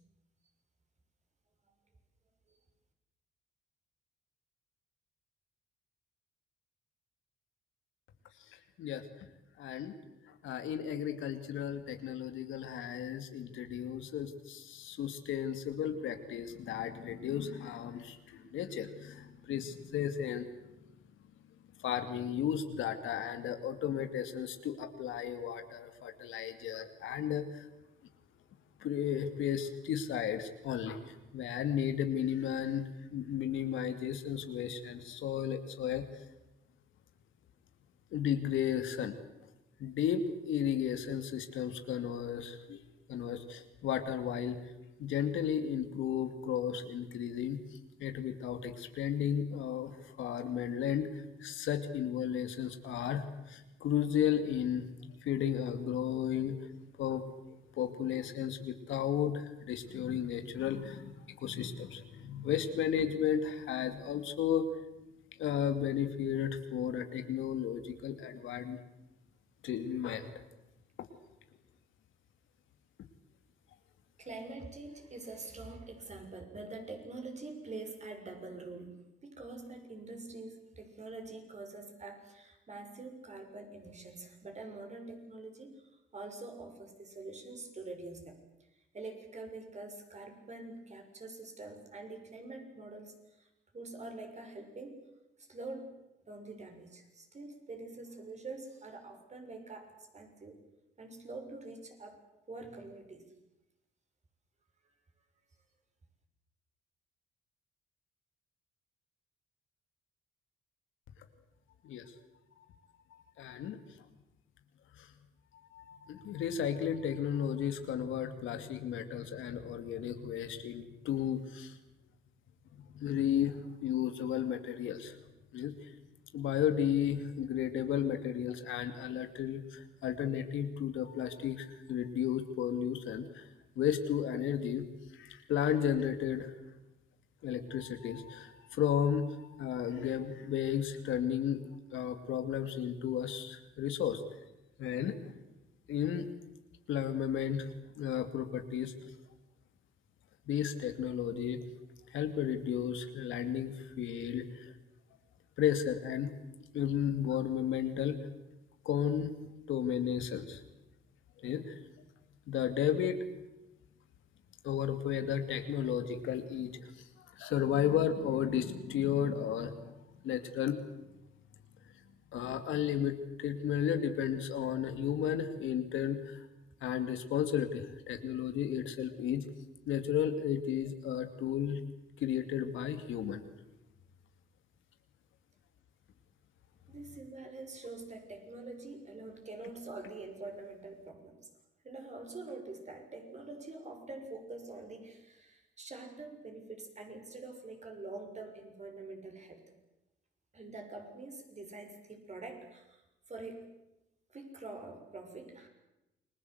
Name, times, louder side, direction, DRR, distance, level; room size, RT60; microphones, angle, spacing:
voice 1, 8.5-9.1 9.6-9.9 10.3-20.5 21.8-27.7 28.8-36.1 38.1-39.2 39.8-44.7 45.0-56.7 57.0-57.2 57.8-64.7 65.4-68.8 69.6-70.4 111.8-112.1 113.4-113.8 114.9-115.1 115.7-121.8 122.9-125.2 125.5-125.9 126.3-133.5 133.8-134.9 135.1-136.5 137.4-141.6 141.9-144.2 144.8-145.2 145.9-146.3 146.9-147.7 148.0-149.1 150.5-151.6 152.1-154.7 155.6-156.3 156.7-158.1 158.8-159.3 159.7-160.6 161.4-161.8 162.5-163.2 164.6-169.9 170.2-170.8 172.3-176.4 176.8-179.4 179.9-181.8 182.2-183.5, left 9 dB, 80° left, 8 dB, 2.5 m, -34 dB
voice 2, 74.2-88.4 88.9-95.0 95.4-100.6 101.0-102.2 102.5-103.3 186.9-191.4 191.8-199.6 200.5-203.8 204.3-205.7, right 3 dB, 35° right, 4 dB, 6.9 m, -46 dB
29.0 x 21.5 x 8.2 m, 0.93 s
cardioid pair, 90°, 20 cm